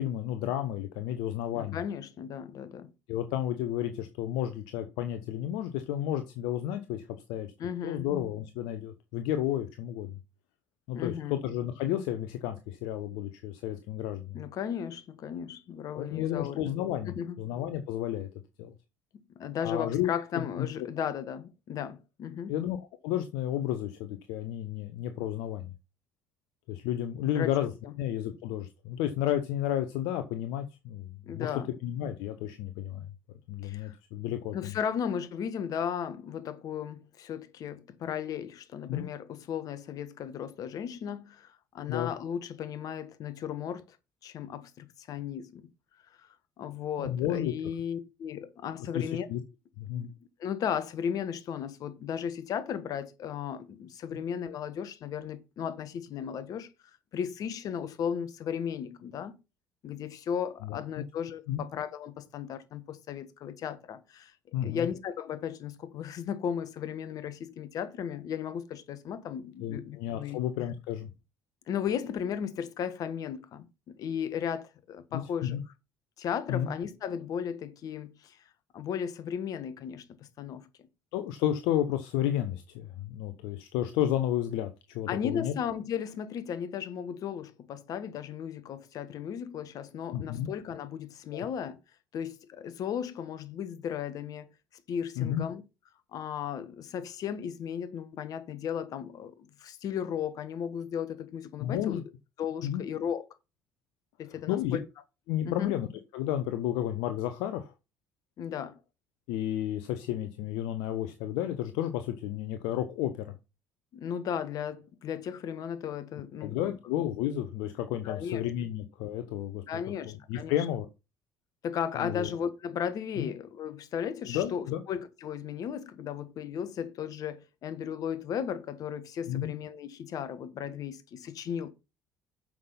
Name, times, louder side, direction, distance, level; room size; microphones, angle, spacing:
voice 1, 0.0-1.8 3.1-7.5 7.8-10.2 10.9-14.4 15.9-18.3 18.6-18.7 19.6-20.1 20.6-20.7 22.5-25.7 26.7-27.7 28.0-31.5 31.8-33.1 33.5-34.7 38.9-39.1 41.9-42.1 47.0-47.5 48.9-49.4 49.8-50.1 60.6-60.8 61.5-61.6 64.5-64.9 69.6-71.1 75.1-75.6 76.5-76.7 81.1-85.5 90.1-90.5 91.3-91.4 95.2-95.4 101.6-102.0 102.6-102.8 104.5-104.8 105.3-105.9 106.1-107.7 109.3-113.3 116.4-119.6 120.0-120.9 122.0-122.3 123.2-123.3 124.2-124.8 129.3-129.5, left 11 dB, 70° left, 0.8 m, -32 dB
voice 2, 1.5-2.9 7.6-8.1 10.9-11.4 14.3-16.6 17.1-17.4 19.1-22.6 27.3-27.5 27.8-27.9 31.2-31.7 33.6-33.9 34.5-44.0 44.2-45.6 46.2-46.3 46.6-49.3 49.9-50.1 50.4-56.7 57.1-59.4 59.8-64.3 64.6-70.4 71.7-75.6 76.2-78.4 78.7-80.7 85.1-91.8 92.1-94.5 94.9-95.6 96.1-102.0 102.4-103.2 104.2-104.8 105.4-105.7 108.4-108.8 113.9-116.5 118.0-118.4 119.7-120.5 121.6-131.7, left 8 dB, 55° left, 1.4 m, -35 dB
7.5 x 5.8 x 5.6 m
hypercardioid pair, 65°, 7 cm